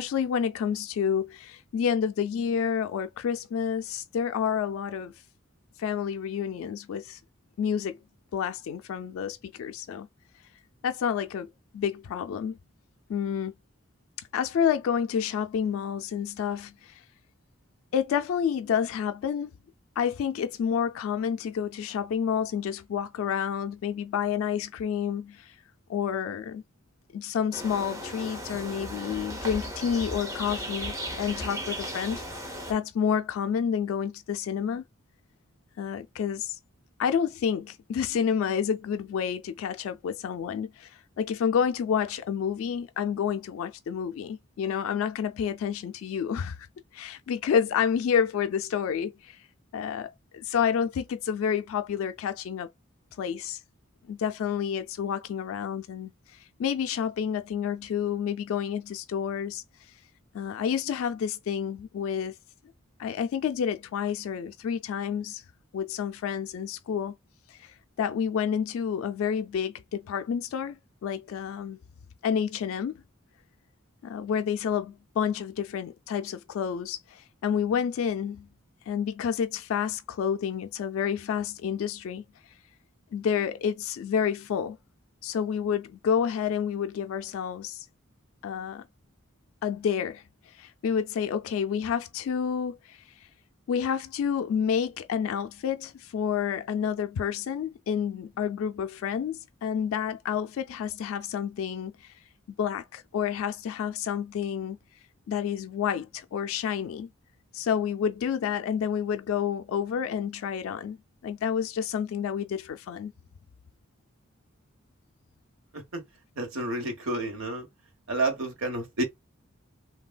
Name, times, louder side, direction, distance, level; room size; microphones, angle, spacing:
voice 1, 0.0-5.1 5.8-7.2 7.6-8.0 8.3-10.1 10.8-11.5 11.7-12.6 13.1-13.5 14.3-17.0 17.9-19.5 20.0-25.5 25.9-26.6 27.1-34.8 35.8-36.6 37.0-46.6 46.9-49.4 49.7-52.7 53.2-53.6 54.1-59.6 60.3-62.3 63.0-65.4 65.7-67.1 67.5-71.8 72.2-73.0 74.0-78.5 78.9-82.2 83.1-84.8 85.2-87.9 88.4-88.8 89.6-90.2 90.5-93.0 93.7-102.1 102.6-104.8 105.3-107.1 107.5-111.0 111.2-113.1, left 7 dB, 80° left, 0.3 m, -29 dB
sound 1, 27.5-32.7, equal, 15° right, 0.6 m, -36 dB
voice 2, 116.4-117.7 118.1-119.0, right 2 dB, 80° right, 1.0 m, -29 dB
3.2 x 2.2 x 2.2 m
head